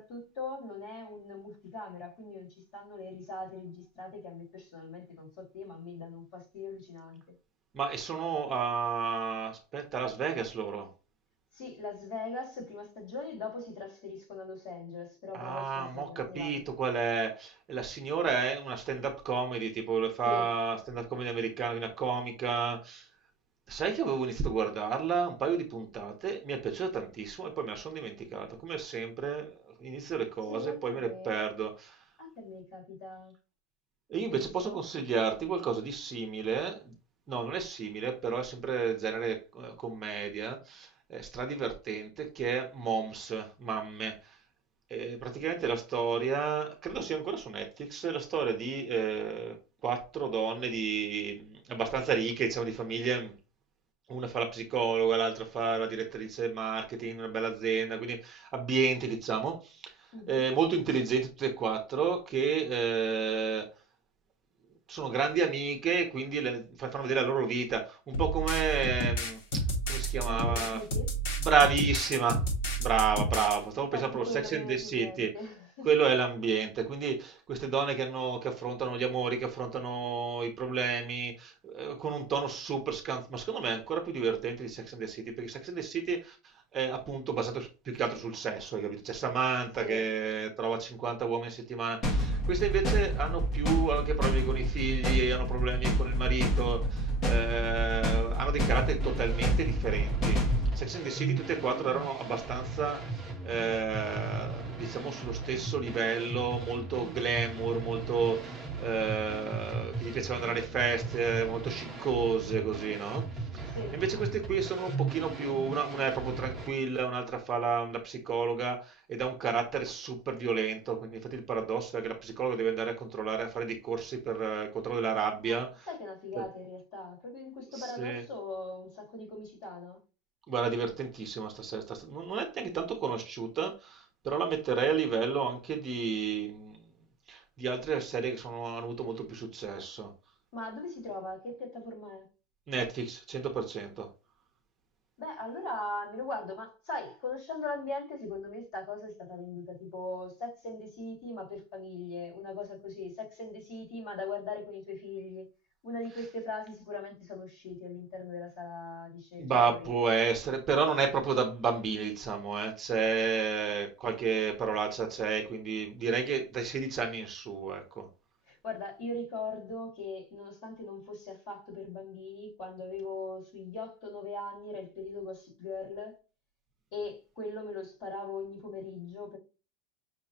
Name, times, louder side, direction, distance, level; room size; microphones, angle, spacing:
voice 1, 0.0-7.2 11.5-16.6 20.2-20.5 30.5-31.4 32.2-33.3 34.3-34.8 60.1-60.4 70.3-71.1 73.9-75.9 89.8-90.0 113.7-114.0 125.5-125.6 125.9-130.0 140.5-142.3 145.2-155.5 155.8-159.9 168.5-176.2 176.9-179.4, left 3 dB, 50° left, 2.9 m, -40 dB
voice 2, 7.7-10.9 15.3-23.1 23.7-32.0 34.1-36.9 37.3-44.4 44.9-49.6 49.8-53.3 54.1-63.7 64.9-70.8 71.4-72.4 72.8-75.3 75.8-86.4 86.7-100.4 100.7-125.9 126.4-126.5 127.7-128.2 130.5-136.8 137.3-140.1 142.7-144.1 159.4-168.1, right 6 dB, 20° right, 0.9 m, -32 dB
sound 1, 68.1-73.6, right 1 dB, 75° left, 1.6 m, -31 dB
sound 2, 92.0-100.8, equal, 25° left, 1.0 m, -28 dB
sound 3, 98.7-116.7, right 3 dB, ahead, 1.2 m, -37 dB
5.9 x 3.1 x 2.8 m
supercardioid pair, 170°, 0 cm